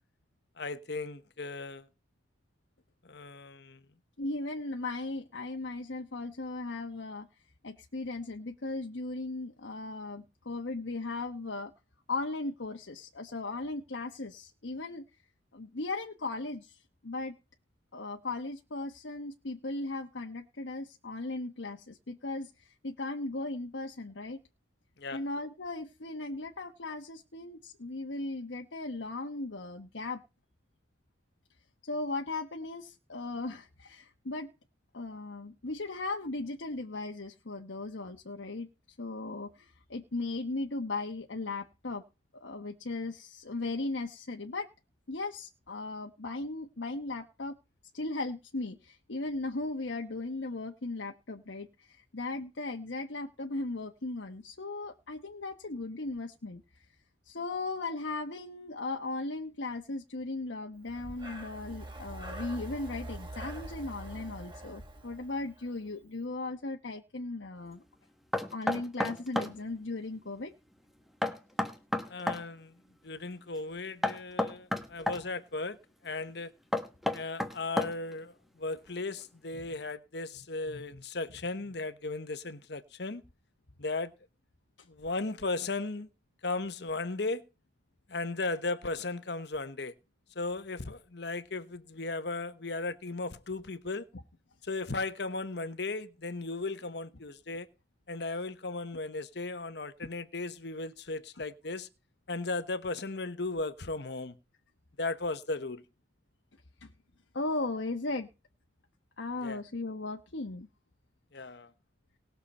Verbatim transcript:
I think uh, um, Even my I myself also have uh, experienced it, because during uh, covid we have uh, online courses, uh, so online classes. Even we are in college, but uh, college persons people have conducted us online classes because we can't go in person, right? yeah, And also if we neglect our classes means we will get a long uh, gap. So what happened is, uh, but uh, we should have digital devices for those also, right? So it made me to buy a laptop, uh, which is very necessary. But yes, uh, buying buying laptop still helps me. Even now we are doing the work in laptop, right? That the exact laptop I'm working on. So I think that's a good investment. So while having uh, online classes during lockdown and all, uh, we even write exams in online also. What about you? You do you also taken uh, online classes and exams during COVID? and during COVID, uh, I was at work, and uh, our workplace, they had this uh, instruction. They had given this instruction that one person comes one day and the other person comes one day. So if, like, if it's- we have a we are a team of two people, so if I come on Monday, then you will come on Tuesday, and I will come on Wednesday. On alternate days, we will switch like this, and the other person will do work from home. That was the rule. Oh, is it? Oh, Yeah, so you're working. yeah.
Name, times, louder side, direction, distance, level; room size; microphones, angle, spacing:
voice 1, 0.6-1.9 3.0-3.8 25.0-25.2 72.1-72.7 73.0-75.8 76.0-76.5 77.1-83.2 83.8-84.1 84.9-86.1 86.4-87.5 88.1-89.9 90.3-94.1 94.6-97.7 98.1-101.9 102.3-104.4 105.0-105.8 109.4-109.6 111.3-111.7, left 3 dB, 65° left, 1.1 m, -36 dB
voice 2, 4.2-7.3 7.6-11.7 12.1-15.0 15.5-17.3 17.9-24.4 25.1-30.2 31.8-34.5 34.9-38.7 39.0-42.0 42.3-44.7 45.1-47.5 47.9-56.8 57.2-67.8 68.5-70.5 80.7-81.0 106.8-106.9 107.3-108.3 109.2-110.7 111.4-111.5, left 2 dB, 85° left, 1.2 m, -37 dB
Breathing, 60.8-65.8, right 1 dB, 25° right, 2.8 m, -44 dB
Knock, 68.3-69.5 71.2-72.4 74.0-75.2 76.7-78.2, left 1 dB, ahead, 1.3 m, -31 dB
19.5 x 6.9 x 4.3 m
head